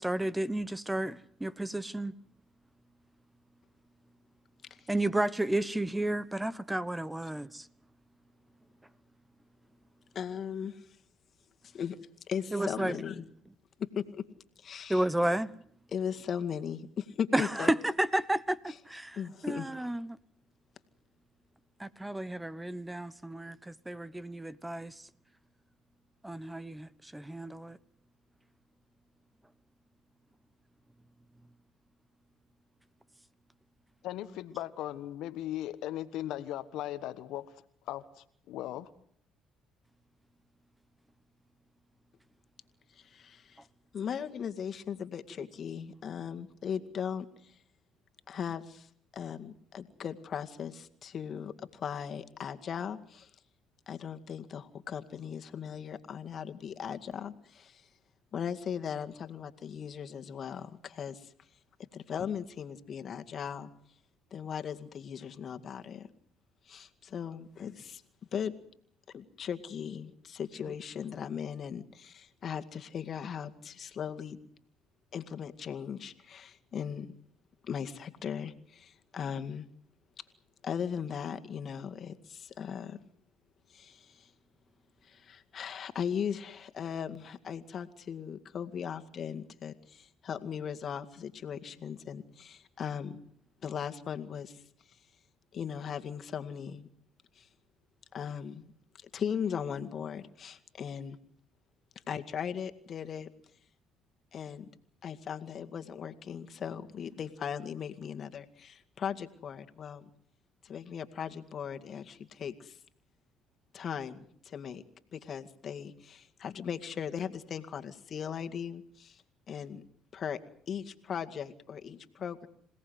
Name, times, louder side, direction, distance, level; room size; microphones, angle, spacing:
voice 1, 0.0-2.1 4.9-7.7 12.5-13.0 14.9-15.5 17.3-19.2 19.4-20.2 21.8-24.9 26.2-27.8, right 1 dB, 10° right, 1.1 m, -32 dB
voice 2, 10.1-11.0 11.6-12.0 12.3-13.3 13.8-14.2 14.6-15.1 15.9-17.7 18.7-18.8 19.2-19.7 43.0-43.6 43.9-47.6 48.3-53.3 53.9-57.8 58.3-61.3 61.8-63.7 64.3-66.1 66.7-68.0 68.3-68.5 69.1-74.4 75.1-77.1 77.6-79.7 80.6-83.0 83.7-84.3 85.0-93.2 93.6-94.6 95.5-96.9 97.4-97.5 98.1-98.7 99.0-101.2 102.1-103.3 104.3-104.7 105.0-110.1 110.6-112.8 113.7-114.8 115.1-119.2 119.5-119.8 120.1-120.4 120.7-122.5, left 7 dB, 50° left, 2.1 m, -38 dB
voice 3, 34.0-37.5 37.9-38.9, left 13 dB, 75° left, 1.3 m, -38 dB
27.0 x 17.5 x 8.1 m
supercardioid pair, 70°, 0 cm